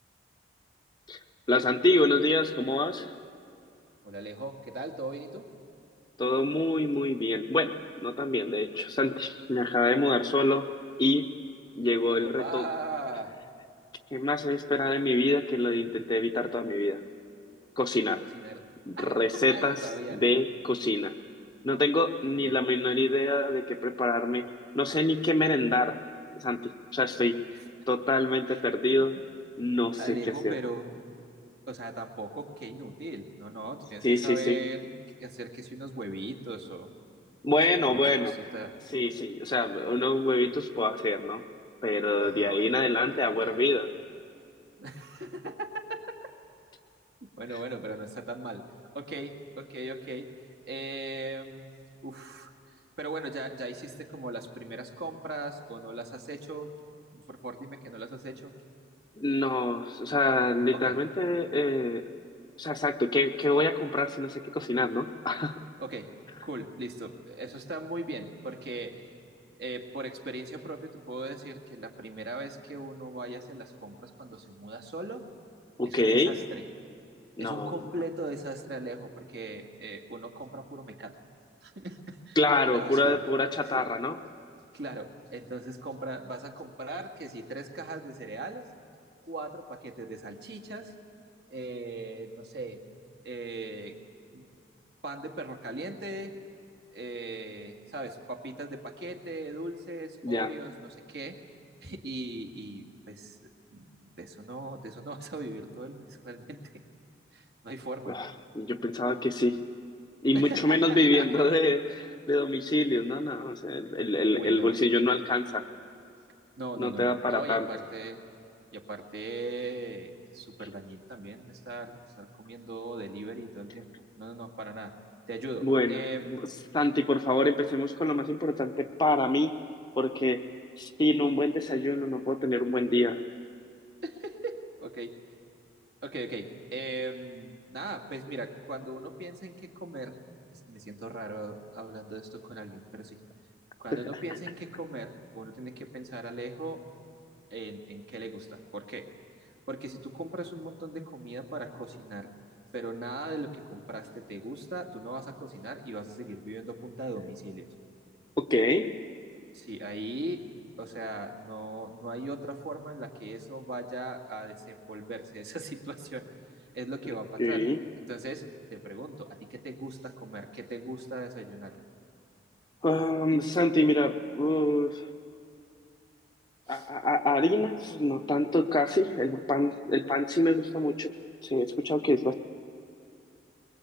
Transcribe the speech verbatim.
Hola Santi, buenos días, ¿cómo vas? Hola Alejo, ¿qué tal? ¿Todo bien y tú? Todo muy, muy bien. Bueno, no tan bien, de hecho. Santi, me acabé de mudar solo y llegó el Epa, reto que más he esperado en mi vida, que lo intenté evitar toda mi vida. Cocinar. cocinar. Recetas Todavía. de cocina. No tengo ni la menor idea de qué prepararme. No sé ni qué merendar, Santi. O sea, estoy totalmente perdido. No sé qué Alejo, hacer. pero, o sea, tampoco qué inútil. No, no, tú tienes que Sí, sí, sí. saber qué hacer, que si unos huevitos o, o Bueno, una bueno, cosita. sí, sí, o sea, unos huevitos puedo hacer, ¿no? Pero de ahí en adelante agua hervida. Bueno, bueno, pero no está tan mal. Ok, ok, ok. Eh, uf. Pero bueno, ya, ya hiciste como las primeras compras o no las has hecho. Por favor, dime que no las has hecho. No, o sea, Ok, literalmente, eh, o sea, exacto, ¿qué, qué voy a comprar si no sé qué cocinar, ¿no? ok, cool, listo. Eso está muy bien, porque eh, por experiencia propia te puedo decir que la primera vez que uno vaya a hacer las compras cuando se muda solo Ok, es un desastre. Es un no, completo desastre, Alejo, porque eh, uno compra puro mecato. claro, pura, Entonces, pura chatarra, ¿no? claro, entonces compra, vas a comprar que si tres cajas de cereales, cuatro paquetes de salchichas, eh, no sé, eh, pan de perro caliente, eh, ¿sabes? Papitas de paquete, dulces, Ya, Oreos, no sé qué, y, y, pues de eso no, de eso no vas a vivir todo el mes realmente. No hay forma. ah, yo pensaba que sí. Y mucho menos viviendo de, de domicilio, no, no, o sea, el, el, Uy, el no. bolsillo no alcanza, No, no, no te no, da no, para no, y tanto. aparte, y aparte, es súper dañino también estar, estar comiendo delivery todo el tiempo. No, no, no, para nada. Te ayudo. Bueno, Em, Santi, por favor, empecemos con lo más importante para mí, porque sin un buen desayuno no puedo tener un buen día. ok, ok, ok. Em, nada, pues mira, cuando uno piensa en qué comer, es- me siento raro hablando de esto con alguien, pero sí. Cuando uno piensa en qué comer, uno tiene que pensar, Alejo, en, en qué le gusta. ¿Por qué? Porque si tú compras un montón de comida para cocinar, pero nada de lo que compraste te gusta, tú no vas a cocinar y vas a seguir viviendo a punta de domicilios. Ok, Sí, ahí, o sea, no, no hay otra forma en la que eso vaya a desenvolverse, esa situación es lo que va a pasar. ok. Entonces, te pregunto, ¿a ti qué te gusta comer? ¿Qué te gusta desayunar? Um, Santi, mira, uf, a- a- a- harinas, no tanto casi, el pan, el pan sí me gusta mucho. Sí, he escuchado que es bastante.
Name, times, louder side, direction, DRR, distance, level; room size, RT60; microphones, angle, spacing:
voice 1, 1.5-3.1 6.2-7.7 8.0-10.6 11.0-11.3 11.8-12.6 14.1-17.0 17.8-18.2 18.9-19.8 20.1-21.1 21.6-24.5 24.7-26.0 26.4-27.4 27.9-29.1 29.6-30.5 34.0-34.6 37.4-38.3 38.9-41.4 41.8-43.9 59.2-62.1 62.6-65.6 75.8-76.3 77.4-77.9 82.4-84.2 100.2-100.5 108.1-109.6 110.2-115.6 116.8-117.7 125.6-126.0 126.3-126.4 126.7-129.5 130.0-130.4 130.8-133.2 143.9-144.0 158.4-158.9 167.4-167.8 172.8-175.0 176.7-181.1 181.4-182.3, left 2 dB, 25° left, 7 dB, 0.8 m, -26 dB
voice 2, 4.0-5.5 12.2-13.3 18.2-18.6 19.0-20.2 22.2-22.6 27.5-27.7 28.5-28.6 30.0-30.9 31.7-36.9 37.9-38.8 42.2-43.7 44.8-46.0 47.4-48.7 48.9-50.3 50.6-51.7 52.0-56.7 57.1-58.5 60.7-61.0 65.8-66.1 66.4-69.0 69.6-75.3 75.8-76.7 77.4-81.2 81.6-82.4 82.7-83.2 83.6-83.9 84.7-88.7 89.3-90.9 91.5-92.8 93.2-94.0 94.3-94.5 95.0-96.4 96.9-101.4 101.8-103.4 103.7-106.8 107.3-108.2 110.3-111.5 114.3-114.8 116.6-118.2 118.7-124.9 125.3-126.4 134.0-135.2 136.0-140.2 140.5-143.2 143.8-146.9 147.5-149.1 149.7-152.3 152.7-157.7 159.5-166.3 166.7-167.7 168.1-171.8 176.7-176.9, right 2 dB, 70° right, 3 dB, 2.0 m, -39 dB
22.5 x 22.0 x 8.2 m, 2.6 s
head